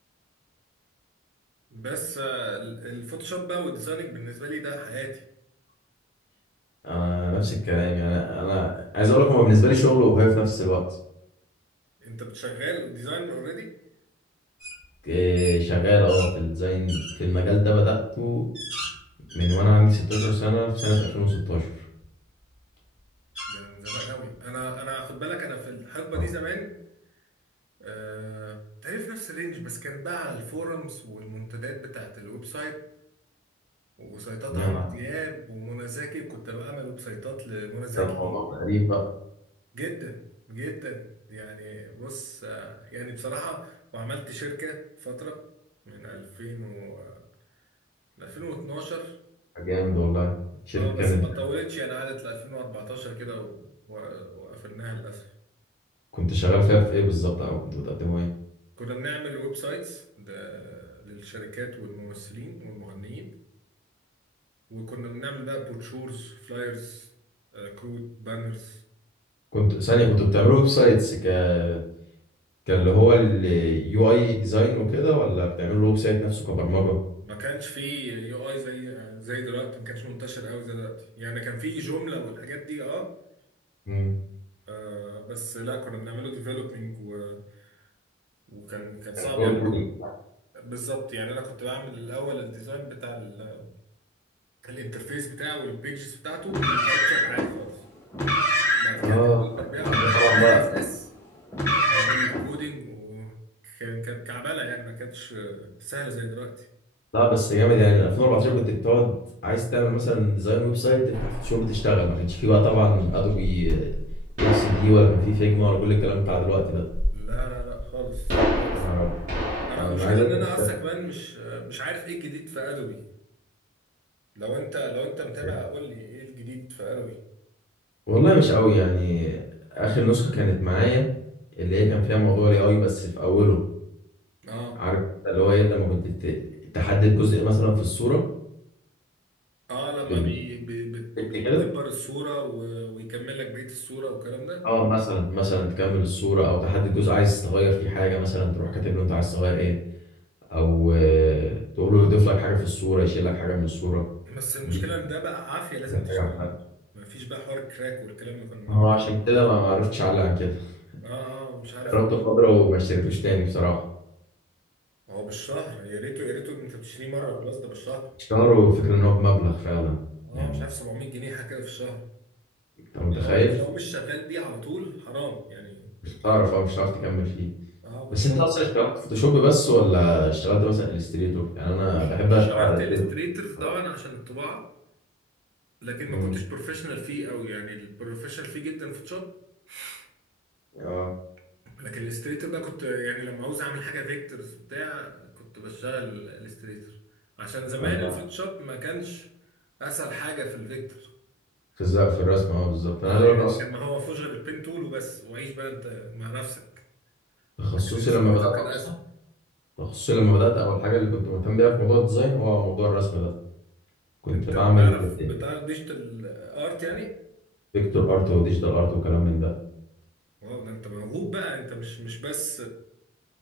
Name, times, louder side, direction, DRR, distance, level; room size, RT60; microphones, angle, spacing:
voice 1, 1.7-5.2 12.0-13.7 23.5-26.7 27.8-32.8 34.0-38.4 39.7-40.2 40.5-41.0 41.3-45.4 45.9-47.2 48.2-49.2 50.8-55.3 58.8-63.3 64.7-67.1 67.5-68.8 77.2-83.1 84.7-87.4 88.5-89.7 90.5-93.7 94.6-97.8 98.8-100.8 101.9-103.4 103.6-106.7 117.1-118.9 119.7-123.0 124.4-127.2 134.4-134.8 139.7-141.0 141.6-144.6 154.3-156.5 156.9-159.2 161.0-161.9 165.1-168.1 170.2-172.0 173.1-175.9 177.8-178.4 181.9-184.6 185.8-189.3 189.7-190.1 191.7-196.9 197.4-199.3 199.8-201.1 203.0-206.6 207.7-208.8 214.3-217.1 220.4-222.7, right 2 dB, 70° right, 3 dB, 0.7 m, -34 dB
voice 2, 6.8-10.8 15.0-18.5 19.3-21.7 26.1-26.2 34.5-34.8 38.0-39.1 49.6-50.3 50.7-51.2 56.1-58.3 69.5-71.8 72.7-77.0 83.9-84.1 89.2-90.1 99.0-99.4 99.9-100.6 107.1-109.1 109.4-113.9 114.4-116.8 118.7-119.1 119.8-120.7 128.1-129.4 129.7-131.0 131.6-133.6 134.8-135.0 135.2-136.5 136.7-138.2 140.1-140.3 141.2-141.6 144.6-149.7 150.5-154.0 154.6-154.8 156.1-156.5 158.7-160.7 161.9-163.8 168.3-170.0 170.3-170.6 172.9-173.5 176.0-177.5 178.1-183.0 186.1-186.3 190.7-191.1 197.8-198.1 201.8-203.6 207.6-208.5 209.8-213.3 214.2-214.9 215.2-215.3 217.7-219.5, equal, 55° left, -1 dB, 0.6 m, -21 dB
sound 1, 14.6-14.8 15.1-16.3 16.9-17.2 17.8-17.9 18.4-20.3 20.8-21.5 22.0-22.1 23.3-24.6, equal, 5° right, 1.2 m, -35 dB
Car, 96.5-97.5 98.1-99.1 99.8-100.8 101.5-102.5, equal, 15° left, 0.6 m, -23 dB
sound 2, 111.1-119.8, equal, 45° right, 1.2 m, -28 dB
4.0 x 2.2 x 3.0 m, 0.74 s
head